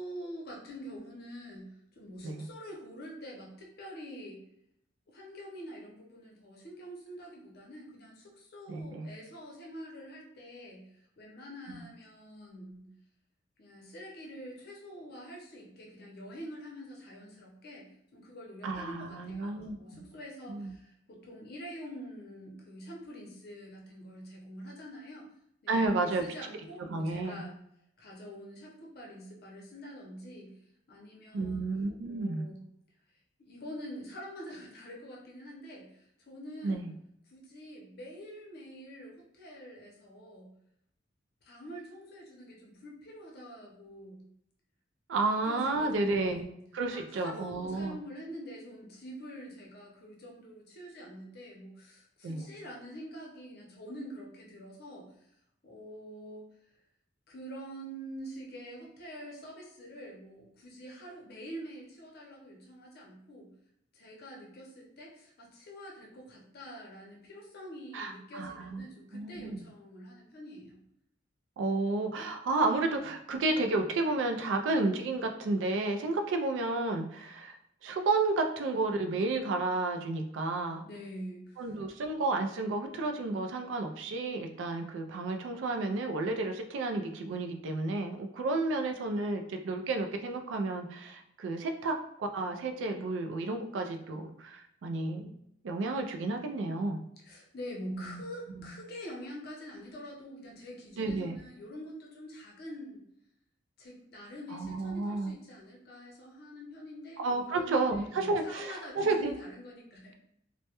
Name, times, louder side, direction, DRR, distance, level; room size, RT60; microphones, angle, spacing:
voice 1, 0.0-4.4 5.1-10.9 11.2-12.9 13.6-25.3 25.6-27.6 28.0-30.5 30.9-31.6 32.0-32.6 33.4-36.8 37.3-40.5 41.4-44.2 45.3-46.6 46.9-55.1 55.6-56.5 57.3-63.5 63.9-70.8 80.8-81.8 97.2-103.0 103.8-110.1, equal, 55° left, -1 dB, 0.6 m, -46 dB
voice 2, 8.7-9.1 11.7-11.8 18.6-20.1 20.5-20.8 25.7-26.2 26.9-27.4 31.3-32.5 36.6-36.9 45.1-46.5 46.7-48.0 52.2-52.4 67.9-68.8 69.1-69.6 71.6-77.6 77.8-80.8 81.6-95.3 95.6-97.0 97.9-98.2 98.5-98.7 101.0-101.4 104.5-105.4 107.2-109.3, right 3 dB, 70° right, 5 dB, 0.3 m, -31 dB
2.2 x 2.1 x 2.8 m, 0.75 s
head